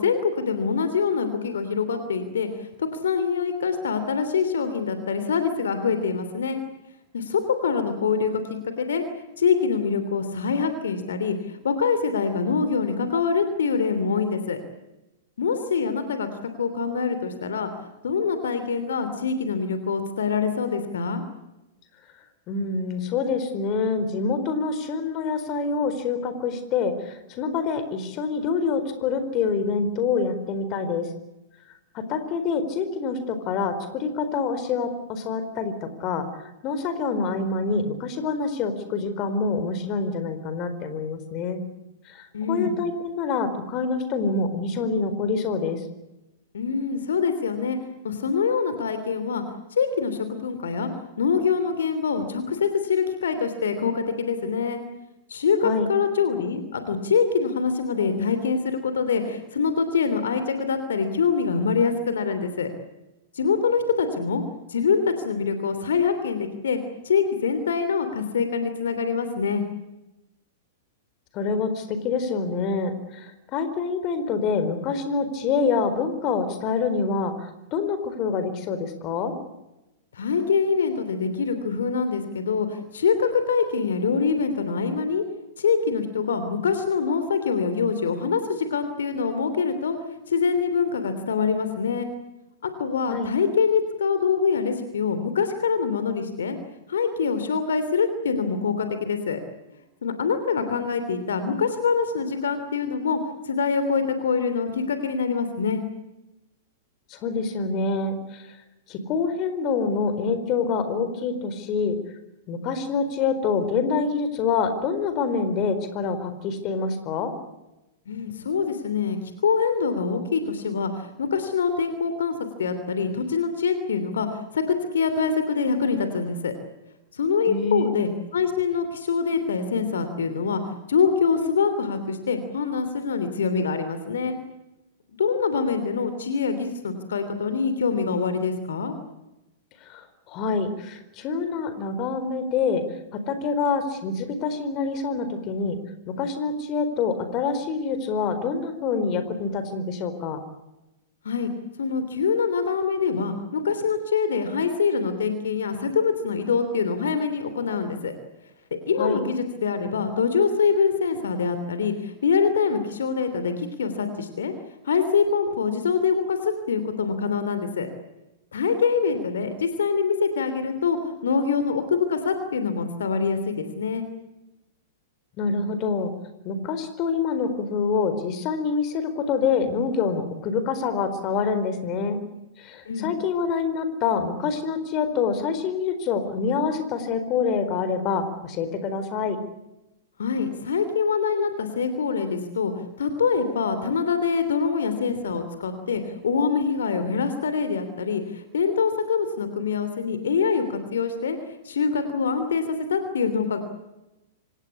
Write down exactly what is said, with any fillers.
全国でも同じような動きが広がっていて、特産品を生かした新しい商品だったりサービスが増えていますね。で外からの交流がきっかけで地域の魅力を再発見したり、若い世代が農業に関わるっていう例も多いんです。もしあなたが企画を考えるとしたら、どんな体験が地域の魅力を伝えられそうですか？うーん、そうですね。地元の旬の野菜を収穫して、その場で一緒に料理を作るっていうイベントをやってみたいです。畑で地域の人から作り方を教わ教わったりとか、農作業の合間に昔話を聞く時間も面白いんじゃないかなって思いますね。うこういう体ん験なら都会の人にも印象に残りそうです。うん、そうですよね。そのような体験は地域の食文化や農業の現場を直接知る機会として効果的ですね。収穫はい。から調理、あと地域の話まで体験することで、その土地への愛着だったり興味が生まれやすくなるんです。地元の人たちも自分たちの魅力を再発見できて、地域全体の活性化につながりますね。それは素敵ですよね。体験イベントで昔の知恵や文化を伝えるには、どんな工夫ができそうですか？体験イベントでできる工夫なんですけど、収穫体験や料理イベントの合間に地域の人が昔の農作業や行事を話す時間っていうのを設けると、自然に文化が伝わりますね。あとははい。体験に使う道具やレシピを昔からのものにして背景を紹介するっていうのも効果的です。そのあなたが考えていた昔話の時間っていうのも世代を超えた交流のきっかけになりますね。そうですよね。気候変動の影響が大きいとし、昔の知恵と現代技術はどんな場面で力を発揮していますか？うん、そうですね。気候変動が大きい都市は昔の天候観察であったり土地の知恵っていうのが作付けや対策で役に立つんです。その一方ええで最新の気象データやセンサーっていうのは状況を素早く把握して判断するのに強みがありますね。どんな場面での知恵や技術の使い方に興味がおありですか？はい。急な長雨で畑が水浸しになりそうな時に、昔の知恵と新しい技術はどんな風に役に立つんでしょうか？はい、その急な長雨では昔の知恵で排水路の点検や作物の移動っていうのを早めに行うんです。で今はい。の技術であれば土壌水分センサーであったりリアルタイム気象データで機器を察知して排水ポンプを自動で動かすっていうことも可能なんです。体験イベントで実際に見せてあげると農業の奥深さっていうのも伝わりやすいですね。なるほど。昔と今の工夫を実際に見せることで農業の奥深さが伝わるんですね。最近話題になった昔の知恵と最新技術を組み合わせた成功例があれば教えてください。はい、最近話題になった成功例ですと、例えば棚田でドローンやセンサーを使って大雨被害を減らした例であったり、伝統作物の組み合わせに エーアイ を活用して収穫を安定させたっていう農家が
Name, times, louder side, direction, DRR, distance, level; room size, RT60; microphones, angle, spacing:
voice 1, 0.0-6.6 7.1-9.0 9.4-14.6 15.4-16.3 16.6-17.7 18.0-21.2 42.3-42.7 46.5-47.8 48.0-49.4 49.7-50.9 51.2-54.8 55.3-62.7 63.3-64.4 64.7-69.6 80.1-85.2 85.6-90.0 90.3-92.1 92.6-96.6 96.9-99.4 100.0-103.2 103.4-105.8 118.1-126.5 127.1-134.4 135.2-138.9 151.2-151.5 151.8-158.1 158.9-164.5 164.8-167.9 168.5-174.1 182.9-183.1 190.2-201.4 201.6-203.6, left 5 dB, 65° left, 9 dB, 3.1 m, -24 dB
voice 2, 22.5-31.1 31.9-36.3 36.6-41.6 42.0-45.8 55.6-55.9 71.3-79.3 93.1-93.3 107.1-108.6 108.9-112.0 112.5-117.3 127.5-127.9 139.8-142.8 143.1-145.8 146.1-150.4 159.0-159.2 175.4-176.1 176.4-182.2 182.6-189.4, left 5 dB, 35° left, 10 dB, 4.4 m, -26 dB
26.0 x 19.0 x 8.2 m, 0.97 s
figure-of-eight pair, 105°, 0 cm